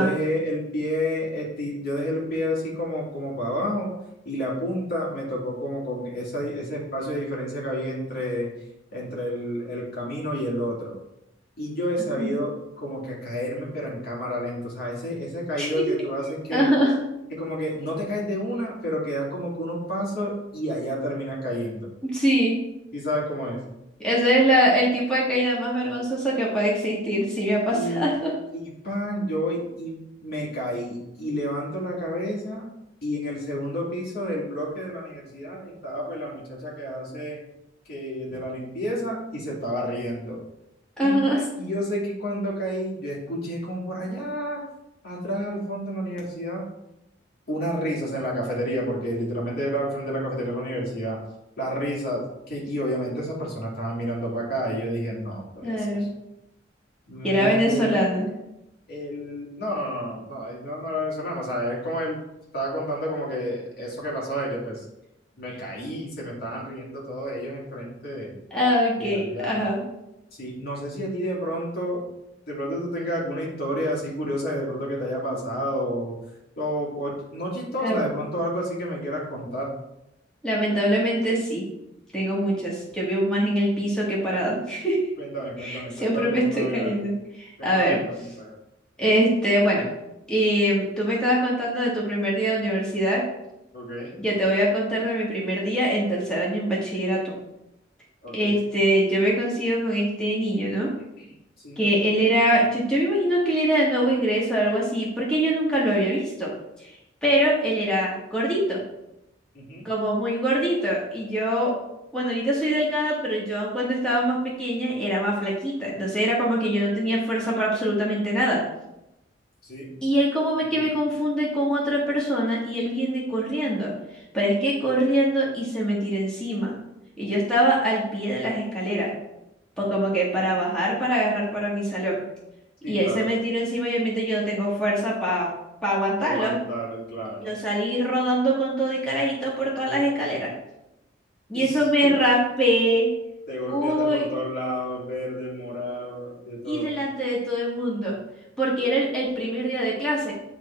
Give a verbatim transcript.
Eh, el pie, el ti- yo dejé el pie así como, como para abajo y la punta me tocó como con esa, ese espacio de diferencia que había entre, entre el, el camino y el otro. Y yo he sabido como que caerme, pero en cámara lenta, o sea, ese, ese caído que tú haces que, Ajá. que como que no te caes de una, pero que das como que unos pasos y allá terminas cayendo. Sí, ¿Y sabes cómo es? ese es la- el tipo de caída más vergonzosa que puede existir, sí me ha Y, pasado. y pan, yo voy y me caí y levanto la cabeza y en el segundo piso del bloque de la universidad estaba pues la muchacha que hace que de la limpieza y se estaba riendo. Y Ajá. pues yo sé que cuando caí yo escuché como por allá atrás al fondo de la universidad unas risas en la cafetería, porque literalmente era al frente de la cafetería de la universidad, las risas, que, y obviamente esas personas estaban mirando para acá, y yo dije, no puede ser. Claro. Y era Me voy venezolano. el... No, no, no, no, no, no, no lo mencionamos, o sea, es como él estaba contando como que eso que pasó de que pues me caí, se me estaban riendo todos ellos enfrente de, Ah, de ok. allá. Ajá. Sí, no sé si a ti de pronto, de pronto tú tengas alguna historia así curiosa de pronto que te haya pasado, o, o- o no chistosa, de La- pronto algo así que me quieras contar. Lamentablemente sí. Tengo muchas. Yo vivo más en el piso que parada. Cuéntame, cuéntame, Siempre cuéntame me tú, a estoy ver, a ver. cayendo. A Cuéntame ver, tú, a ver, a ver. este, bueno, y tú me estabas contando de tu primer día de universidad. Ok, Yo te voy a contar de mi primer día en tercer año en bachillerato. ok, Este, yo me consigo con este niño, ¿no? sí, Que él era, yo, yo me imagino que él era de nuevo ingreso o algo así, porque yo nunca lo había visto. Pero él era gordito, ujú, como muy gordito. Y yo, bueno, ahorita soy delgada, pero yo cuando estaba más pequeña era más flaquita. Entonces era como que yo no tenía fuerza para absolutamente nada. sí, Y él como me que me confunde con otra persona y él viene corriendo. Pero es que corriendo y se me tira encima. Y yo estaba al pie de las escaleras, pues como que para bajar, para agarrar para mi salón. sí, Y él se me claro, tiró encima y obviamente yo no tengo fuerza para aguantarlo. aguantar, Yo claro. salí rodando con todo y carajito por todas las escaleras. Y eso me raspé. Te golpeaste por Uy, todos lados, verde, morado, de y todo. delante de todo el mundo. Porque era el el primer día de clase.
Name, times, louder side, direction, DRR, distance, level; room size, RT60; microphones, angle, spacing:
voice 1, 0.0-3.9 4.2-8.5 8.9-11.0 11.6-16.6 17.3-21.9 22.9-23.6 27.7-28.0 28.5-32.7 33.0-37.4 37.9-40.4 41.0-41.2 41.6-44.6 45.0-46.7 47.5-51.2 51.6-56.1 57.1-57.9 58.9-62.2 62.5-64.8 65.4-68.3 69.0-69.6 70.3-72.0 72.5-76.1 76.6-79.7 85.2-87.0 87.6-88.5 93.7-94.2 98.2-98.6 101.2-101.3 101.6-101.8 109.5-109.9 119.6-119.9 120.7-120.8 132.8-133.3 136.2-137.6 141.5-142.1 143.5-147.0, equal, 55° left, -4 dB, 2.5 m, -30 dB
voice 2, 15.6-15.9 16.5-16.9 22.0-22.6 24.0-28.3 41.0-41.4 55.6-56.1 57.2-58.3 68.5-69.8 77.8-78.0 80.4-81.7 82.1-85.0 85.6-88.0 89.0-89.8 90.3-93.2 94.2-97.3 98.3-100.9 101.8-106.5 107.2-108.8 109.8-111.7 112.1-118.6 120.0-123.9 124.3-126.7 127.2-129.1 129.8-132.2 132.9-135.5 135.8-136.6 137.4-140.5 141.5-143.1 143.7-144.3 146.7-148.2 148.6-150.3, equal, 5° left, -6 dB, 1.8 m, -23 dB
9.6 x 3.7 x 4.3 m, 0.88 s
head